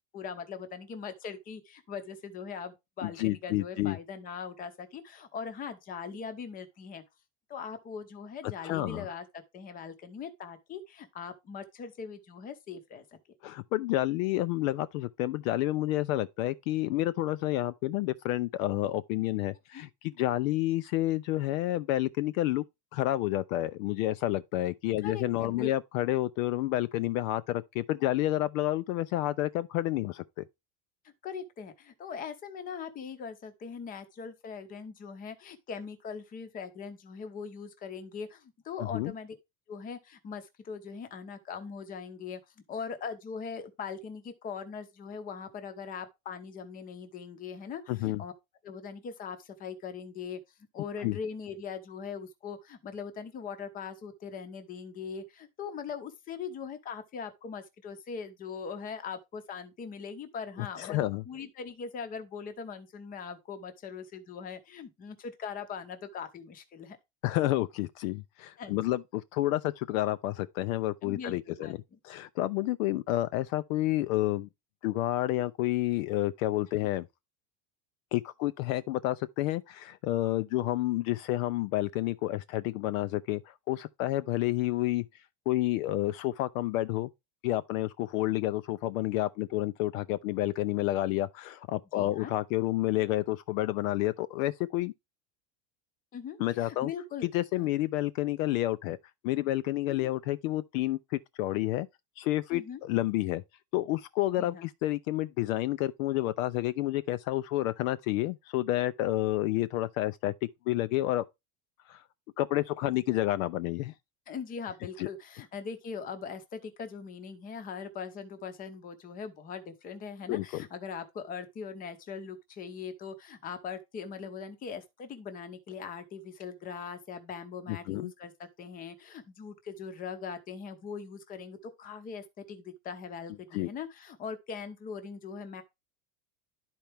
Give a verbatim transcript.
पूरा मतलब होता है ना कि मच्छर की वजह से जो है आप जी, बालकनी का जी, जो है जी। फ़ायदा ना उठा सकें। और हाँ, जालियाँ भी मिलती हैं, तो आप वो जो है अच्छा। जाली भी लगा सकते हैं बालकनी में ताकि आप मच्छर से भी जो है सेफ रह सकें। बट जाली हम लगा तो सकते हैं, बट जाली में मुझे ऐसा लगता है कि मेरा थोड़ा-सा यहाँ पे ना डिफरेंट अ, ओपिनियन है कि जाली से जो है बालकनी का लुक खराब हो जाता है। मुझे ऐसा लगता है कि जैसे करेक्ट है, नॉर्मली बिल्कुल। आप खड़े होते हो और हम बालकनी में हाथ रख के फिर जाली अगर आप लगा लो तो वैसे हाथ रख के आप खड़े नहीं हो सकते। करेक्ट है। तो ऐसे में ना आप यही कर सकते हैं, नेचुरल फ्रेग्रेंस जो है, केमिकल फ्री फ्रेग्रेंस जो है वो यूज़ करेंगे, तो हुँ, हुँ। ऑटोमेटिक जो है मस्किटो जो है आना कम हो जाएँगे। और अ, जो है बालकनी के कॉर्नर्स जो है वहाँ पर अगर आप पानी जमने नहीं देंगे, है ना? हुँ, हुँ। और मतलब होता है ना कि साफ-सफाई करेंगे और जी। ड्रेन एरिया जो है उसको मतलब होता है ना कि वाटर पास होते रहने देंगे, तो मतलब उससे भी जो है काफ़ी आपको मस्किटो से जो है आपको शांति मिलेगी। पर हाँ, अच्छा। मतलब पूरी तरीके से अगर बोले तो मानसून में आपको मच्छरों से जो है उम, छुटकारा पाना तो काफ़ी मुश्किल है। ओके जी। हाँ जी, मतलब थोड़ा-सा छुटकारा पा सकते हैं पर पूरी तरीके बिल्कुल, से हाँ नहीं। जी। तो आप मुझे कोई अ, ऐसा कोई अ, जुगाड़ या कोई अ, क्या बोलते हैं एक क्विक हैक बता सकते हैं अ, जो हम जिससे हम बालकनी को एस्थेटिक बना सकें? हो सकता है भले ही वही कोई अ, सोफ़ा कम बेड हो कि आपने उसको फ़ोल्ड किया तो सोफ़ा बन गया, आपने तुरंत से उठा के अपनी बालकनी में लगा लिया। आप अ, जी हाँ। उठा के रूम में ले गए तो उसको बेड बना लिया। तो वैसे कोई हुँ, हुँ। मैं चाहता हूँ बिल्कुल। कि जैसे मेरी बालकनी का लेआउट है, मेरी बालकनी का हुँ, हुँ। लेआउट है कि वो तीन फीट चौड़ी है, छह हुँ, फीट हुँ। लंबी है। तो उसको अगर जी आप हाँ। किस तरीके में डिज़ाइन करके मुझे बता सकें कि मुझे कैसा उसको रखना चाहिए सो दैट अ, ये थोड़ा-सा एस्थेटिक भी लगे और कपड़े सुखाने की जगह ना बने ये। जी हाँ, जी। बिल्कुल। अ, देखिए अब एस्थेटिक का जो मीनिंग है हर पर्सन टू पर्सन वो जो है बहुत डिफरेंट है, है ना? बिल्कुल। अगर आपको अर्थी और नेचुरल लुक चाहिए तो आप अर्थी मतलब होता है ना कि एस्थेटिक बनाने के लिए आर्टिफिशियल ग्रास या बैम्बू हुँ, मैट हुँ। यूज़ कर सकते हैं। जूट के जो रग आते हैं वो यूज़ करेंगे तो काफ़ी एस्थेटिक दिखता है बालकनी, जी। है ना? और कैन फ्लोरिंग जो है मै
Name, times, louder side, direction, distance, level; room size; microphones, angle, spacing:
voice 1, 0.1-7.0 7.5-13.0 19.7-19.8 25.0-25.7 31.2-39.3 39.7-48.3 48.6-50.4 50.7-67.0 68.6-68.8 71.0-72.0 76.8-76.9 91.9-92.3 96.1-97.3 97.6-97.7 99.9-100.1 102.5-102.8 104.3-104.7 114.3-135.6, left 6 dB, 20° left, 0.7 m, -41 dB
voice 2, 3.0-4.0 8.6-9.1 13.4-22.6 22.9-30.4 38.9-39.1 47.9-48.2 51.0-51.2 60.6-61.2 67.2-71.8 72.0-74.5 74.8-77.1 78.1-85.0 85.5-87.1 87.4-94.9 96.4-96.9 97.3-99.0 99.2-101.9 102.2-103.4 103.7-111.2 111.9-112.0 112.4-113.9 115.0-115.1 120.3-120.6 127.7-128.1 133.5-133.7, left 15 dB, 60° left, 0.5 m, -30 dB
11.5 x 4.5 x 3.4 m
supercardioid pair, 175°, 47 cm